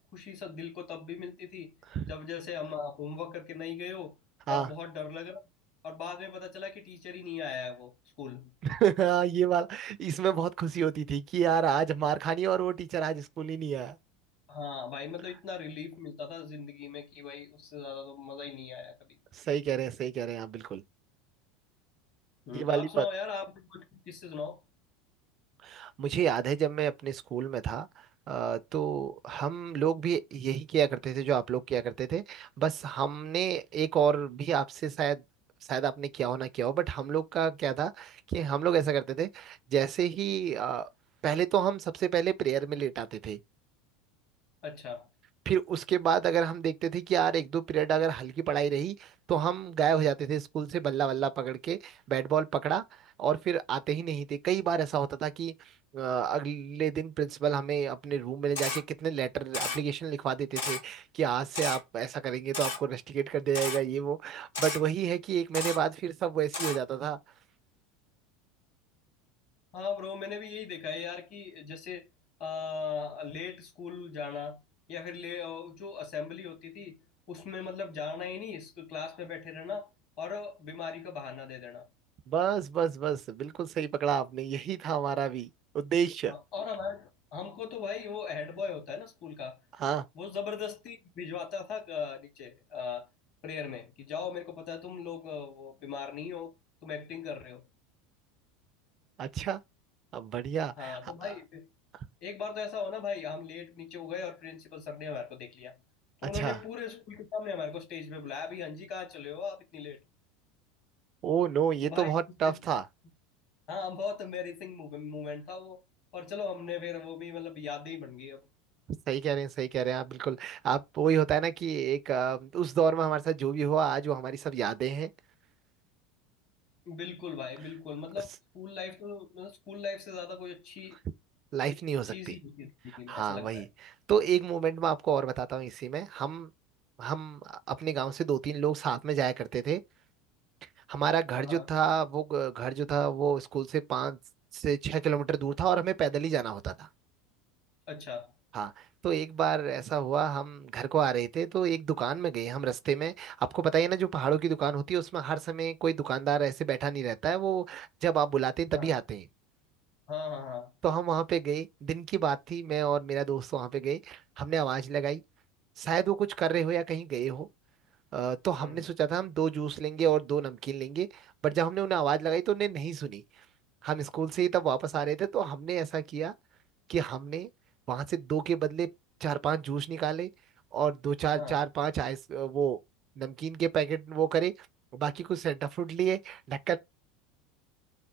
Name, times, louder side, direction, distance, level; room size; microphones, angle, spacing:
voice 1, 0.0-1.8 2.1-4.2 4.5-5.4 5.8-7.9 8.2-8.5 14.5-19.0 22.5-24.6 44.6-45.1 69.7-72.1 72.4-74.6 74.9-77.0 77.3-79.9 80.2-81.8 86.3-89.6 90.1-93.1 93.4-96.5 96.8-97.6 100.8-101.7 102.2-105.8 106.2-110.0 111.8-112.1 112.4-112.6 113.7-115.8 116.1-118.4 126.8-131.0 132.1-133.6 141.4-141.6 147.9-148.3 158.7-159.0 160.1-160.7 168.6-168.8 181.3-181.6, left 6 dB, 50° left, 1.4 m, -39 dB
voice 2, 8.6-14.0 19.3-20.8 22.5-23.0 25.6-27.9 28.3-35.2 35.7-40.9 41.2-43.4 45.5-52.8 53.2-55.5 55.9-67.2 82.3-85.5 85.7-86.3 89.8-90.1 99.2-99.6 100.1-101.0 106.3-106.6 111.2-112.9 119.1-125.1 131.5-132.3 133.1-133.7 134.1-136.5 137.0-139.8 140.9-144.2 144.5-146.9 148.5-148.7 149.0-159.2 160.8-165.2 165.8-167.5 168.1-173.2 173.8-176.3 176.9-177.5 177.9-178.9 179.2-180.3 180.7-182.8 183.2-184.5 184.9-186.8, right 9 dB, 40° right, 0.4 m, -29 dB
Camera, 58.5-58.8 59.5-59.8 60.5-60.8 61.5-61.8 62.5-62.8 63.5-63.8 64.5-64.8 65.5-65.8 66.5-66.8, left 4 dB, 75° left, 1.3 m, -32 dB
3.5 x 2.1 x 3.8 m
figure-of-eight pair, 75°, 0 cm